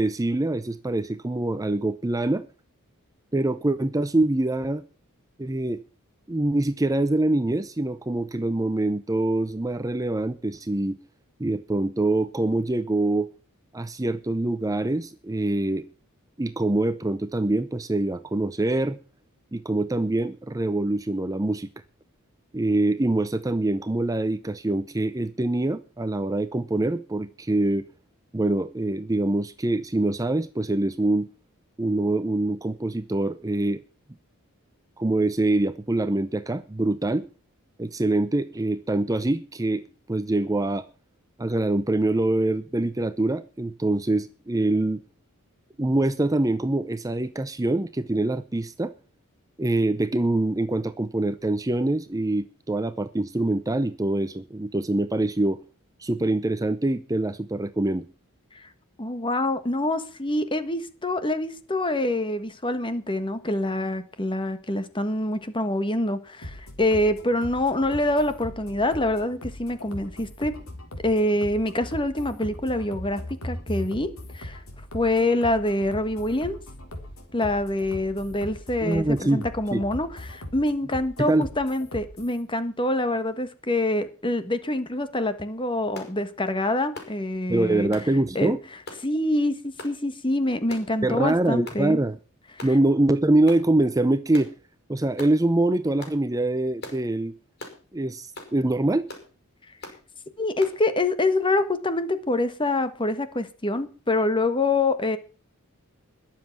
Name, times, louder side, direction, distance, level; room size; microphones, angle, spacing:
voice 1, 0.0-2.4 3.3-4.8 5.4-5.8 6.3-11.0 11.4-13.3 13.7-15.9 16.4-19.0 19.5-21.7 22.5-27.9 28.3-31.3 31.8-33.8 35.0-37.2 37.8-39.8 40.1-40.9 41.4-45.0 45.8-48.9 49.6-55.6 56.0-58.1 78.8-79.8 81.2-81.5 87.5-88.6 91.0-92.2 92.6-94.5 94.9-97.3 97.9-99.1, right 2 dB, 15° right, 0.6 m, -24 dB
voice 2, 59.0-70.5 71.0-74.6 74.9-76.6 77.3-87.9 88.3-88.6 89.0-92.0 92.6-92.7 100.4-105.2, left 1 dB, 25° left, 1.4 m, -26 dB
sound 1, 66.4-82.4, left 1 dB, 70° left, 3.8 m, -39 dB
sound 2, 85.9-86.1 86.9-87.2 87.9-88.1 88.9-89.0 89.8-90.0 90.7-91.0 91.7-91.8 92.6-92.8 93.5-93.7 94.3-94.5 95.2-95.4 96.0-96.2 96.8-97.0 97.6-97.8 98.3-98.5 99.1-99.3 99.8-100.0 100.6-100.8, left 2 dB, 50° left, 6.1 m, -40 dB
21.0 x 7.6 x 6.0 m
head